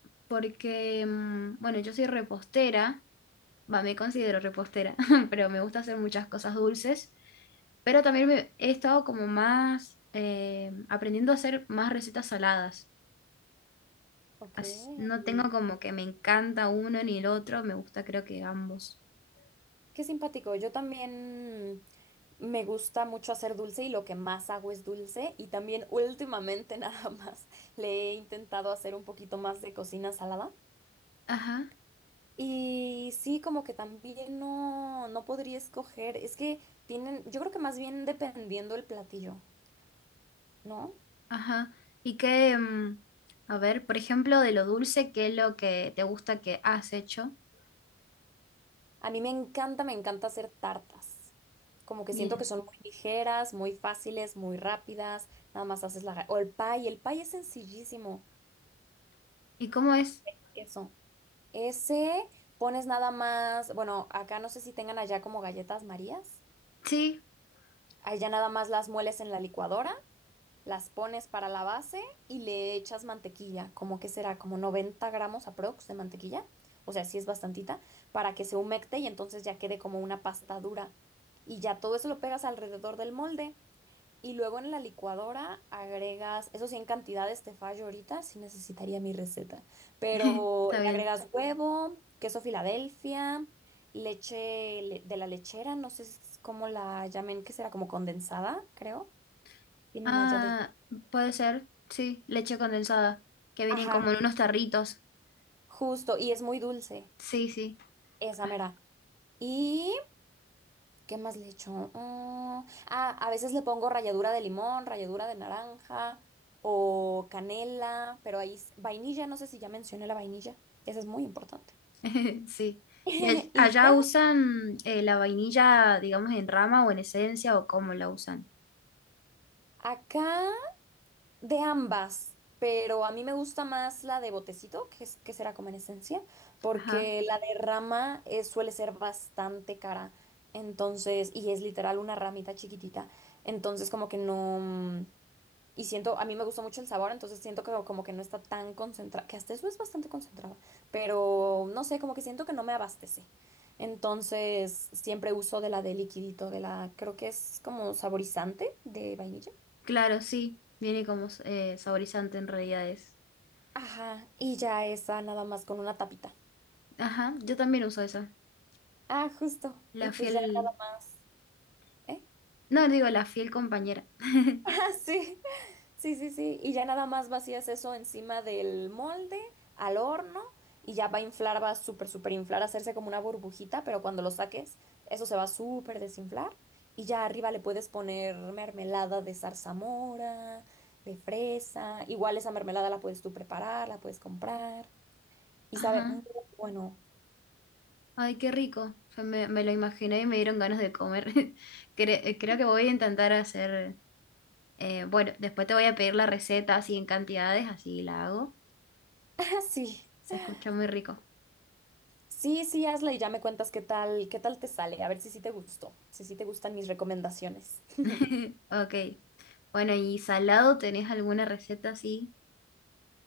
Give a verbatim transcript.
porque, mm, bueno, yo soy repostera, va, me considero repostera, pero me gusta hacer muchas cosas dulces, pero también me- he estado como más eh, aprendiendo a hacer más recetas saladas. Ok. As- No tengo como que me encanta uno ni el otro, me gusta creo que ambos. Qué simpático. Yo también me gusta mucho hacer dulce y lo que más hago es dulce. Y también últimamente nada más le he intentado hacer un poquito más de cocina salada. Ajá. Y sí, como que también no, no podría escoger. Es que tienen, yo creo que más bien dependiendo el platillo, ¿no? Ajá. Y que, mm, a ver, por ejemplo, de lo dulce, ¿qué es lo que te gusta que has hecho? A mí me encanta, me encanta hacer tartas. Como que siento que Mira. son muy ligeras, muy fáciles, muy rápidas. Nada más haces la... O el pie, el pie es sencillísimo. ¿Y cómo es? Eso. Ese pones nada más, bueno, acá no sé si tengan allá como galletas Marías. Sí. Allá nada más las mueles en la licuadora, las pones para la base y le echas mantequilla. Como que será como noventa gramos aprox de mantequilla. O sea, sí es bastantita, para que se humecte y entonces ya quede como una pasta dura. Y ya todo eso lo pegas alrededor del molde. Y luego en la licuadora agregas, eso sí en cantidades te fallo ahorita, sí necesitaría mi receta, pero Está le bien. agregas huevo, queso Filadelfia, leche le- de la lechera, no sé si- cómo la llamen, que será como condensada, creo. Tienen allá de... Ah, puede ser, sí, leche condensada, que vienen como Ajá, en unos tarritos. justo, y es muy dulce, Sí, sí. esa Ah, mera. Y ¿qué más le echo? Mm, ah, a veces le pongo ralladura de limón, ralladura de naranja o canela, pero ahí s- vainilla, no sé si ya mencioné la vainilla. Esa es muy importante. sí. ¿Y all- Y allá ya, usan eh, la vainilla, digamos, en rama o en esencia o cómo la usan? acá de ambas, pero a mí me gusta más la de botecito, que es que será como en esencia, Ajá. porque la de rama eh, suele ser bastante cara. Entonces, y es literal una ramita chiquitita. Entonces, como que no. mm, Y siento, a mí me gusta mucho el sabor, entonces siento que como que no está tan concentrado, que hasta eso es bastante concentrado, pero no sé, como que siento que no me abastece. Entonces siempre uso de la de liquidito, de la, creo que es como saborizante de vainilla. Claro, sí. Viene como eh, saborizante en realidad es. Ajá, y ya esa nada más con una tapita. Ajá, yo también uso esa. Ah, justo. Y La pues ya nada fiel. más. ¿Eh? No, digo la fiel compañera. Ah, sí. Sí, sí, sí. Y ya nada más vacías eso encima del molde, al horno, y ya va a inflar, va a súper, súper inflar, hacerse como una burbujita, pero cuando lo saques, eso se va a súper desinflar. Y ya arriba le puedes poner mermelada de zarzamora, de fresa. Igual esa mermelada la puedes tú preparar, la puedes comprar. Y sabe muy Ajá. bueno. Ay, qué rico. O sea, me, me lo imaginé y me dieron ganas de comer. Cre- eh, creo que voy a intentar hacer. Eh, bueno, después te voy a pedir la receta así en cantidades, así la hago. Ah, sí. Se escucha muy rico. Sí, sí, hazla y ya me cuentas qué tal, qué tal te sale. A ver si sí te gustó, si sí te gustan mis recomendaciones. Ok. Bueno, ¿y salado tenés alguna receta así?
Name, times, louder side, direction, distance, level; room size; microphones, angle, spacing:
voice 1, 0.3-3.0 3.7-7.1 7.9-9.9 10.1-12.8 14.6-18.9 31.3-31.7 41.3-41.7 42.0-43.0 43.5-47.3 52.1-52.3 59.6-60.1 66.8-67.2 90.1-90.4 90.7-91.0 100.1-101.6 101.9-103.2 103.6-104.9 107.2-107.7 122.0-122.8 123.2-128.4 136.8-137.0 159.9-160.5 160.8-163.0 167.0-168.3 169.9-170.7 172.7-174.6 195.7-196.2 198.2-203.9 204.8-208.5 210.5-211.2 218.0-219.1 219.7-222.3, left 5 dB, 55° left, 0.5 m, -28 dB
voice 2, 14.4-15.5 19.9-21.8 22.4-30.5 32.4-39.4 40.6-40.9 49.0-51.0 51.9-55.2 55.5-58.2 60.5-60.9 61.5-62.3 62.6-66.2 68.0-70.0 70.7-76.5 76.9-80.9 81.5-83.5 84.2-93.5 93.9-96.2 96.4-99.1 99.9-100.5 103.7-104.1 105.7-107.1 108.2-108.7 109.4-110.1 111.1-116.2 116.6-120.6 120.9-121.6 123.1-124.0 129.8-130.7 131.4-132.2 132.6-140.1 140.5-145.1 145.8-153.2 153.8-154.8 155.0-159.5 163.7-166.3 169.1-171.0 172.1-172.2 174.7-179.5 179.8-180.5 180.8-184.7 185.1-186.5 187.0-190.6 191.1-194.9 195.7-197.0 202.5-202.6 209.4-210.7 212.4-218.2, right 2 dB, 15° right, 0.5 m, -35 dB
11.0 x 4.0 x 4.4 m
head